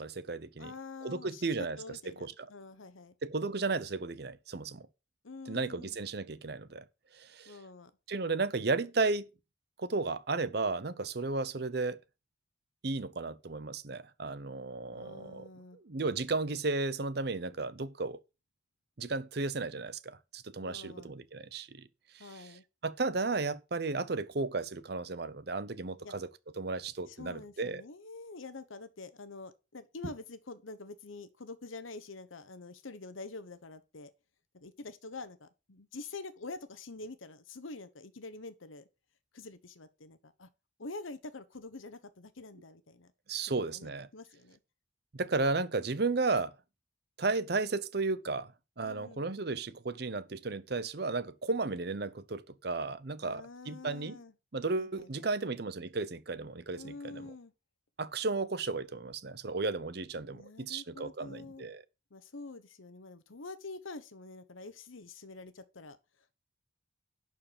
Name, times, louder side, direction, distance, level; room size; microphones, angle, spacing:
voice 1, 0.0-0.7 1.0-1.8 2.2-2.5 3.2-4.9 5.5-6.9 7.1-7.5 8.1-9.3 9.8-12.0 12.8-15.5 15.7-18.2 19.0-21.9 22.1-22.5 22.8-26.3 26.6-27.8 43.3-44.1 45.1-46.5 47.2-48.5 48.8-54.2 54.5-57.3 58.0-61.8, right 3 dB, 55° right, 0.8 m, -34 dB
voice 2, 0.6-3.1 5.2-6.0 7.5-7.9 14.9-15.8 20.6-21.1 22.2-22.6 26.0-26.1 27.1-34.1 34.5-38.9 39.3-40.5 40.8-43.1 43.7-44.6 48.8-49.3 53.2-54.3 54.8-55.3 56.7-57.5 60.3-61.6 62.1-66.0, left 3 dB, 90° left, 1.1 m, -46 dB
11.5 x 4.6 x 6.7 m
head